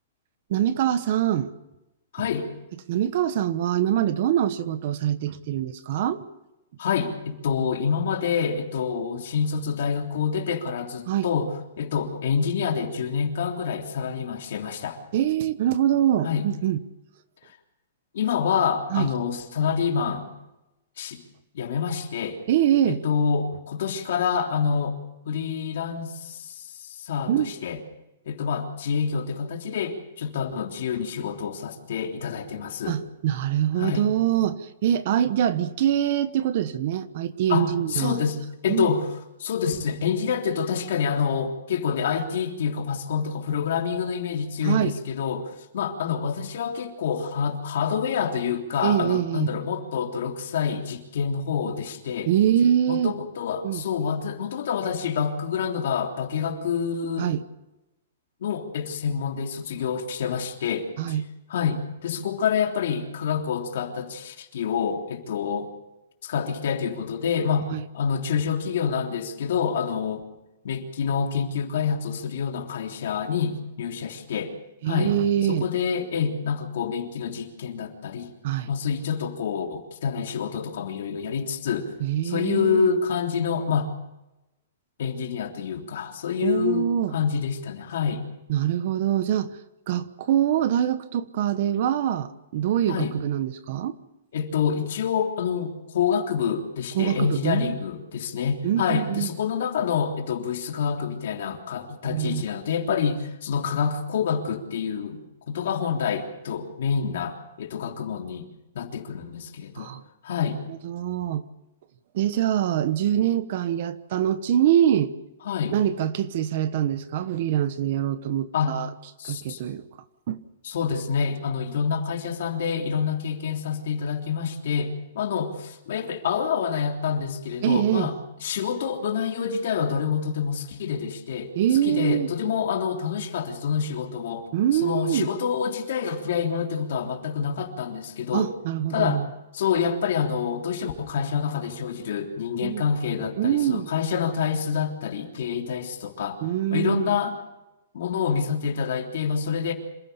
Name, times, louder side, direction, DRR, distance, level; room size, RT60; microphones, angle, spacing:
voice 1, 0.5-1.5 2.2-2.3 2.9-6.2 11.1-11.3 15.1-16.8 18.9-19.1 22.5-23.0 27.3-27.5 32.9-38.2 38.7-38.9 44.6-44.9 48.8-49.5 52.3-53.1 53.6-53.8 57.2-57.4 61.0-61.2 67.7-67.8 74.8-75.7 78.4-78.7 82.0-82.9 86.4-87.1 88.5-89.6 89.9-94.0 96.9-97.8 98.6-99.3 102.1-102.4 109.8-110.0 110.8-111.4 112.1-115.1 115.7-118.9 119.2-119.8 120.3-120.4 127.6-128.1 131.5-132.3 134.5-135.3 138.3-139.3 142.6-142.8 143.4-143.9 146.4-147.2, right 10 dB, 40° right, 13 dB, 1.1 m, -24 dB
voice 2, 2.1-2.5 6.8-11.5 11.8-15.0 16.2-16.5 18.1-20.3 21.0-21.2 21.5-22.4 22.8-25.0 25.2-27.8 28.2-33.0 33.8-34.1 37.5-39.0 39.4-52.3 52.9-57.3 58.4-61.2 61.5-65.7 66.2-70.2 70.6-74.5 74.8-75.2 75.5-78.3 78.7-81.9 82.2-83.9 85.0-88.2 92.9-93.1 94.3-108.5 108.7-109.9 110.2-110.6 115.4-115.8 118.5-118.8 119.2-119.6 120.6-128.1 128.4-131.5 131.8-134.5 134.8-138.5 138.9-139.2 139.5-146.4 146.7-147.4 147.9-149.7, left 6 dB, 55° left, 3 dB, 3.4 m, -27 dB
27.0 x 16.0 x 6.8 m, 0.95 s
hypercardioid pair, 180°, 0 cm